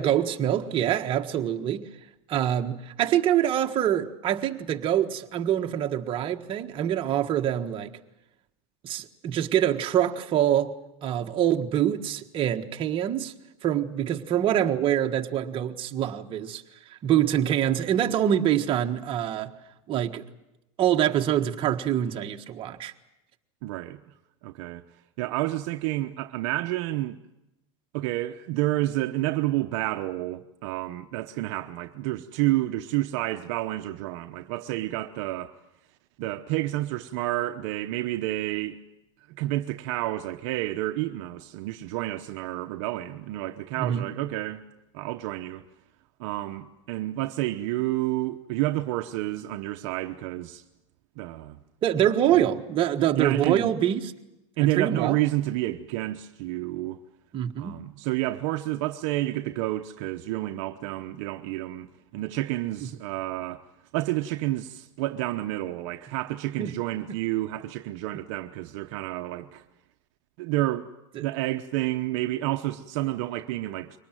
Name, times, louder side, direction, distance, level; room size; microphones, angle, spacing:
voice 1, 0.0-1.9 2.3-7.9 8.8-10.7 11.0-13.3 13.6-16.6 17.0-19.5 19.9-20.2 20.8-22.9 43.8-44.1 51.8-54.1 54.6-55.2 57.3-57.7 62.8-62.9 66.6-66.7 71.1-71.3, right 10 dB, 35° right, 1.5 m, -25 dB
voice 2, 23.6-24.0 24.4-24.8 25.2-27.2 27.9-35.6 36.2-38.8 39.3-44.6 44.9-45.6 46.2-50.6 51.2-51.6 52.3-52.5 53.2-53.7 54.6-57.0 57.6-61.9 62.1-63.6 63.9-69.6 70.4-70.9 71.2-74.0, right 16 dB, 60° right, 1.0 m, -29 dB
23.5 x 19.0 x 9.1 m
supercardioid pair, 135°, 16 cm